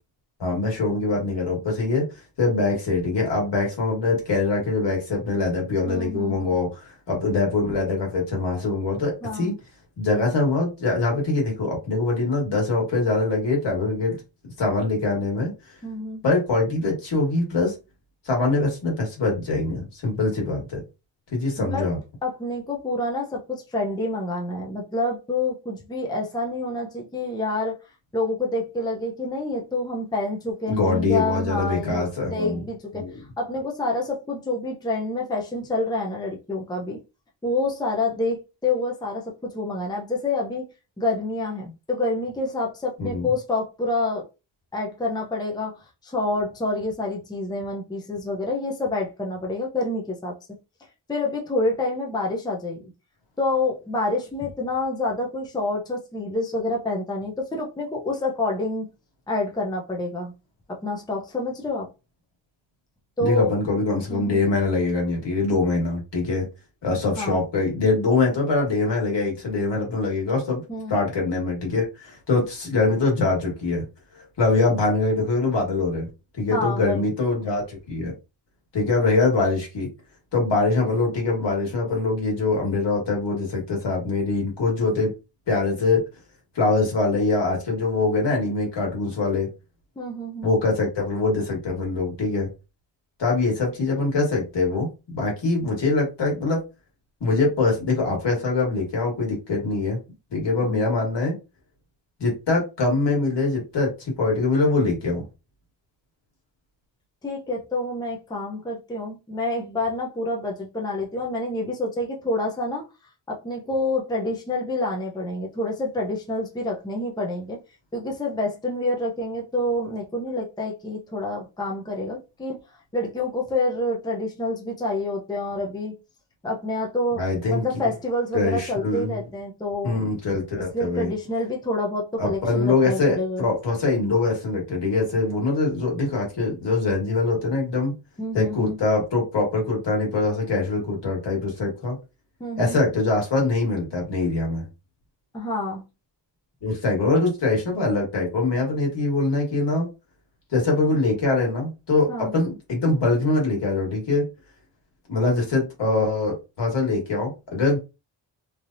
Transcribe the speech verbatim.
हाँ, मैं शोरूम की बात नहीं कर रहा हूँ, ऊपर से ये सिर्फ बैग्स है, ठीक है। आप बैग्स में अपने कैनेडा के जो बैग्स है अपने लेदर प्योर लेदर के वो हम्म। मंगवाओ। आप उदयपुर में लेदर काफी अच्छा, वहां से मंगवाओ, तो ऐसी हाँ। जगह से मंगवाओ जहाँ जहाँ पे, ठीक है, देखो अपने को बड़ी ना दस रुपये ज्यादा लगे ट्रैवल के सामान लेके आने में, हम्म। पर क्वालिटी भी अच्छी होगी, प्लस सामान्य पैसे में पैसे बच जाएंगे, सिंपल सी बात है। तो ये चीज समझो बट आप। अपने को पूरा ना सब कुछ ट्रेंडी मंगाना है, मतलब कुछ भी ऐसा नहीं होना चाहिए कि यार लोगों को देख के लगे कि नहीं ये तो हम पहन चुके हैं गॉडी है, या बहुत ज्यादा हाँ बेकार सा, हाँ। देख भी चुके हैं। हम्म। अपने को सारा सब कुछ जो भी ट्रेंड में फैशन चल रहा है ना लड़कियों का भी, वो सारा देखते हुए सारा सब कुछ वो मंगाना है। अब जैसे अभी गर्मियां हैं तो गर्मी के हिसाब से अपने को हम्म। स्टॉक पूरा ऐड करना पड़ेगा। शॉर्ट्स और ये सारी चीजें, वन पीसेस वगैरह ये सब ऐड करना पड़ेगा गर्मी के हिसाब से। फिर अभी थोड़े टाइम में बारिश आ जाएगी, तो बारिश में इतना ज्यादा कोई शॉर्ट्स और स्लीवलेस वगैरह पहनता नहीं, तो फिर अपने को उस अकॉर्डिंग ऐड करना पड़ेगा अपना स्टॉक, समझ रहे हो आप? तो देख, अपन को भी कम से कम हम्म। डेढ़ महीना लगेगा, नहीं ठीक है, दो महीना, ठीक है। अ, सब हाँ। शॉप का डेढ़ दो महीने तो पहला डेढ़ महीना लगेगा, एक से डेढ़ महीना अपना लगेगा और सब हम्म। स्टार्ट करने में, ठीक है। तो गर्मी तो जा चुकी है, मतलब अभी आप बाहर निकल के देखोगे तो बादल हो रहे हैं, ठीक है, तो हाँ वही। गर्मी तो जा चुकी है। ठीक है, अब रहेगा बारिश की। तो बारिश में अपन लोग, ठीक है, बारिश में अपन लोग ये जो अम्ब्रेला होता है वो दे सकते हैं, साथ में रेन कोट जो होते हैं प्यारे से फ्लावर्स वाले, या आजकल जो वो हो गए ना एनीमे कार्टून्स वाले, हम्म हम्म हम्म। वो कर सकते हैं अपन, वो दे सकते हैं अपन लोग, ठीक है। तो आप ये सब चीज अपन कर सकते हैं वो। बाकी मुझे लगता है, मतलब मुझे पर्स देखो, आप ऐसा अगर आप लेके आओ कोई दिक्कत नहीं है, ठीक है, पर मेरा मानना है जितना कम में मिले, जितना अच्छी क्वालिटी का मिले वो लेके आओ। ठीक है, तो मैं एक काम करती हूँ, मैं एक बार ना पूरा बजट बना लेती हूँ। और मैंने ये भी सोचा है कि थोड़ा सा ना अपने को ट्रेडिशनल भी लाने पड़ेंगे, थोड़े से ट्रेडिशनल्स भी रखने ही पड़ेंगे, क्योंकि सिर्फ वेस्टर्न वेयर रखेंगे तो मेरे को नहीं लगता है कि थोड़ा काम करेगा, क्योंकि लड़कियों को फिर ट्रेडिशनल्स भी चाहिए होते हैं। और अभी अपने यहाँ तो आई थिंक मतलब फेस्टिवल्स वगैरह चलते ही ट्रेडिशनल रहते हैं, तो चलते रहते इसलिए हैं भाई। ट्रेडिशनल भी थोड़ा बहुत तो अपन कलेक्शन लोग रखना ही ऐसे पड़ेगा। थो- थोड़ा सा इंडो वेस्टर्न रखते हैं, ठीक है, ऐसे वो ना, तो जो देखो आज के जो जैनजी वाले होते हैं ना एकदम, हम्म एक हम्म कुर्ता तो प्रॉपर कुर्ता नहीं, पर ऐसा कैजुअल कुर्ता टाइप उस टाइप का, हम्म हम्म ऐसा हम्म। रखते हैं जो आसपास नहीं मिलता है अपने एरिया में, हाँ। उस टाइप का, और कुछ ट्रेडिशनल पर अलग टाइप का। मैं तो नहीं थी ये बोलना है कि ना, जैसे अपन को लेके आ रहे हैं ना, तो हाँ। अपन एकदम बल्क में मत लेके आ रहे हो, ठीक है। मतलब जैसे अ, थोड़ा सा लेके आओ, अगर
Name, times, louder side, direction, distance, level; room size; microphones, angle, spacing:
voice 1, 0.4-2.1 2.4-9.5 10.0-14.2 14.6-15.5 16.2-17.8 18.3-20.8 21.3-22.0 30.7-32.6 33.0-33.1 43.0-43.3 63.2-66.5 66.8-70.6 70.9-73.8 74.4-76.1 76.3-78.1 78.7-79.9 80.3-85.1 85.5-86.0 86.6-89.5 90.4-92.5 93.2-96.6 97.2-100.0 100.3-101.4 102.2-105.2 127.2-127.6 128.3-129.2 129.8-131.1 132.2-137.9 138.3-142.0 142.6-144.6 146.6-149.9 150.5-154.2 155.1-157.8, left 3 dB, 70° left, 1.7 m, -23 dB
voice 2, 5.9-6.5 9.2-9.5 15.8-16.2 21.6-21.9 22.2-27.8 28.1-33.0 33.4-37.0 37.4-40.7 41.0-44.2 44.7-50.4 51.1-52.8 53.4-58.9 59.3-60.3 60.7-61.9 63.2-63.5 64.1-64.4 67.2-67.4 70.7-71.0 76.5-77.0 90.0-90.5 100.6-100.9 107.2-112.9 113.3-117.6 117.9-122.6 122.9-125.9 126.4-127.2 127.5-130.0 130.7-133.4 138.2-138.8 142.4-142.8 145.3-145.8 152.1-152.3, left 2 dB, 10° left, 0.6 m, -27 dB
3.3 x 2.8 x 2.6 m
wide cardioid pair, 170°, 44 cm